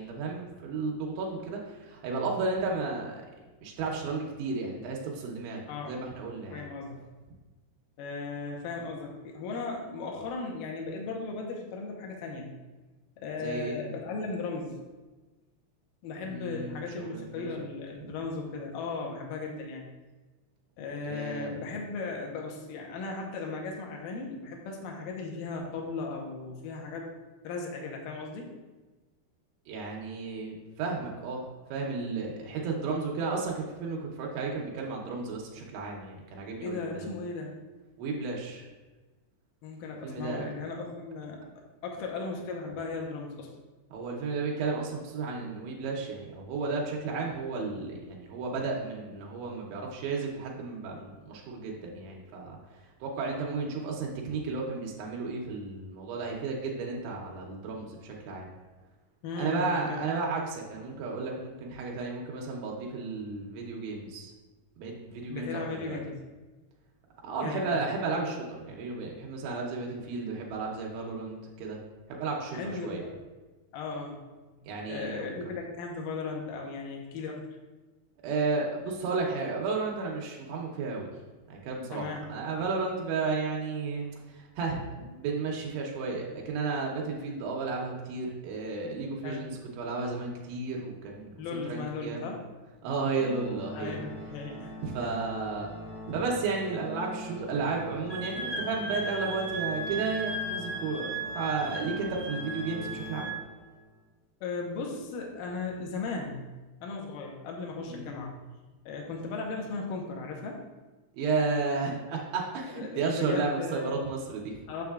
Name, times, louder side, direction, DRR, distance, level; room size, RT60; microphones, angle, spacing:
voice 1, 0.0-3.2 3.6-6.6 13.4-13.8 16.2-17.5 18.0-18.1 21.0-21.6 29.7-37.1 38.0-38.7 40.0-40.4 43.9-52.6 53.0-58.5 59.4-64.3 64.8-66.0 67.2-71.8 72.1-73.0 74.6-75.5 78.2-81.1 81.5-91.3 91.7-92.2 92.8-94.0 94.8-95.7 96.1-103.3 107.9-108.0 111.1-114.6, right 4 dB, 90° right, -2 dB, 2.9 m, -33 dB
voice 2, 6.5-7.0 8.0-12.5 13.2-14.8 16.0-19.8 20.8-27.1 27.4-28.5 36.6-37.5 39.6-43.5 59.2-60.0 65.3-66.1 67.4-67.7 72.5-73.2 73.7-74.2 74.9-77.4 81.9-82.2 89.2-89.4 91.4-92.4 93.7-94.7 95.0-95.1 104.4-106.5 106.8-108.4 108.9-110.6 112.7-113.9 114.7-114.8, left 4 dB, 75° left, 1 dB, 2.1 m, -36 dB
Organ, 93.1-104.0, left 1 dB, 50° left, 1.7 m, -43 dB
Wind instrument woodwind instrument, 98.1-103.4, right 2 dB, 45° right, 0.8 m, -36 dB
6.9 x 6.3 x 2.3 m, 1.2 s
omnidirectional pair, 4.7 m